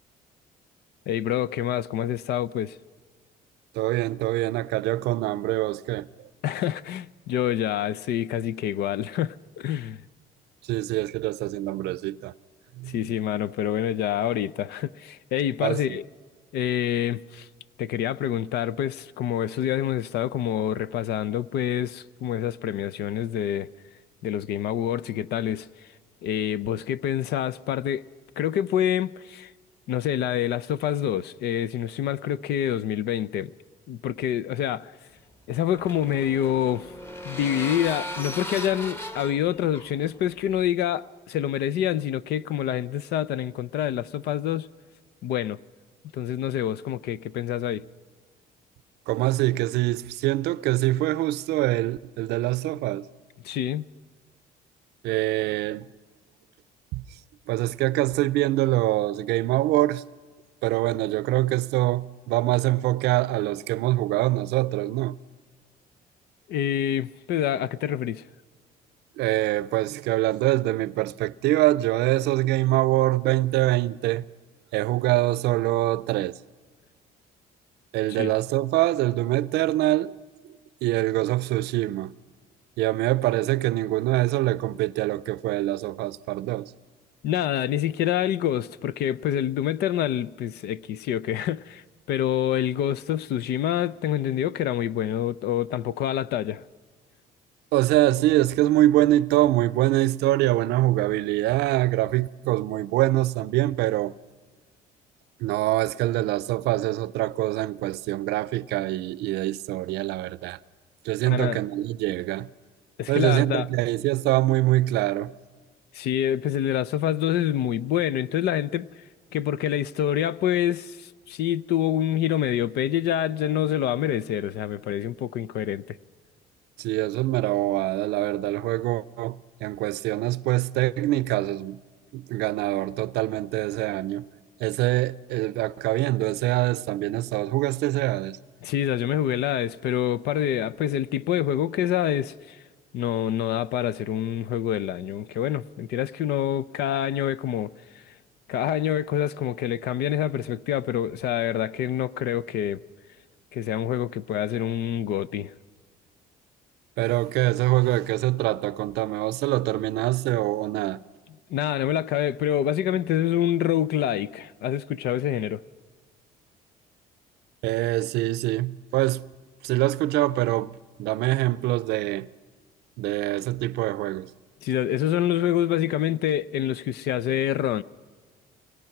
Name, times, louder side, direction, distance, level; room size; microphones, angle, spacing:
voice 1, 1.1-2.8 6.4-10.0 12.9-16.0 16.5-17.5 17.8-23.7 24.2-25.7 26.2-28.0 28.4-29.5 29.9-33.5 33.9-34.9 35.5-36.9 37.2-44.7 45.2-45.6 46.1-47.9 53.4-53.8 66.5-68.2 78.2-78.3 87.2-91.8 92.1-96.6 111.3-111.6 113.0-113.7 115.9-118.9 119.3-126.0 138.6-142.6 142.9-147.7 148.5-152.8 153.5-155.5 161.5-165.6 174.6-177.8, left 11 dB, 75° left, 0.6 m, -26 dB
voice 2, 3.7-6.3 10.6-12.3 12.8-13.0 15.6-16.0 49.1-53.1 55.0-55.9 56.9-57.0 57.5-60.0 60.6-65.2 69.2-74.2 74.7-76.4 77.9-80.1 80.8-82.1 82.8-86.7 97.7-104.1 105.4-110.6 111.0-112.5 113.1-115.3 126.8-131.8 132.1-134.3 134.6-138.4 157.0-161.0 167.6-169.2 169.6-172.3 173.0-174.3, right 16 dB, 80° right, 0.6 m, -24 dB
sound 1, 35.2-40.7, equal, 15° left, 1.2 m, -37 dB
24.5 x 20.5 x 5.9 m
cardioid pair, 110°, 17 cm